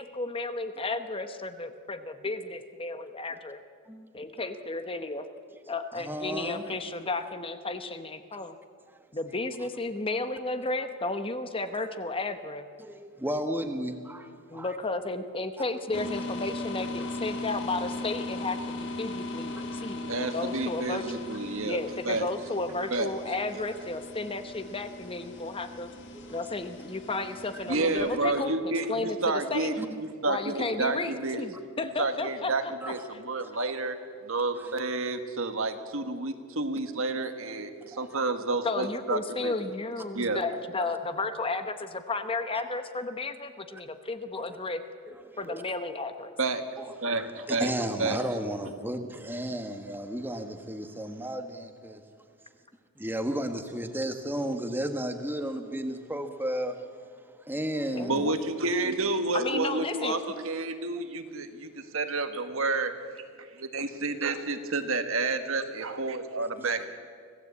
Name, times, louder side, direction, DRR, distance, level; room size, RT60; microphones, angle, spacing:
voice 1, 0.0-3.6 4.1-5.3 5.7-8.6 9.1-12.6 14.5-21.0 21.6-25.9 26.3-28.5 28.9-29.7 30.3-33.2 38.6-44.8 45.4-46.3 57.9-58.3 59.3-60.2, left 2 dB, 25° left, 9 dB, 0.9 m, -33 dB
voice 2, 5.9-6.7 12.8-14.3 14.5-14.7 19.5-19.9 20.2-20.3 23.6-23.7 26.1-26.4 29.8-29.9 32.8-33.0 33.4-33.5 37.9-38.0 43.7-43.8 44.4-44.5 45.1-45.2 45.5-45.6 47.0-52.0 53.0-56.8 57.5-58.2, right 1 dB, 10° right, 7 dB, 1.3 m, -33 dB
sound 1, 15.9-28.2, left 2 dB, 55° left, 2.9 m, -38 dB
voice 3, 20.0-21.8 22.0-22.3 22.9-23.1 27.7-31.4 32.0-39.5 40.1-40.4 46.4-46.7 47.0-47.7 48.0-48.2 58.1-62.9 63.4-67.0, right 3 dB, 60° right, 8 dB, 1.6 m, -30 dB
25.0 x 16.5 x 8.4 m, 2.1 s
head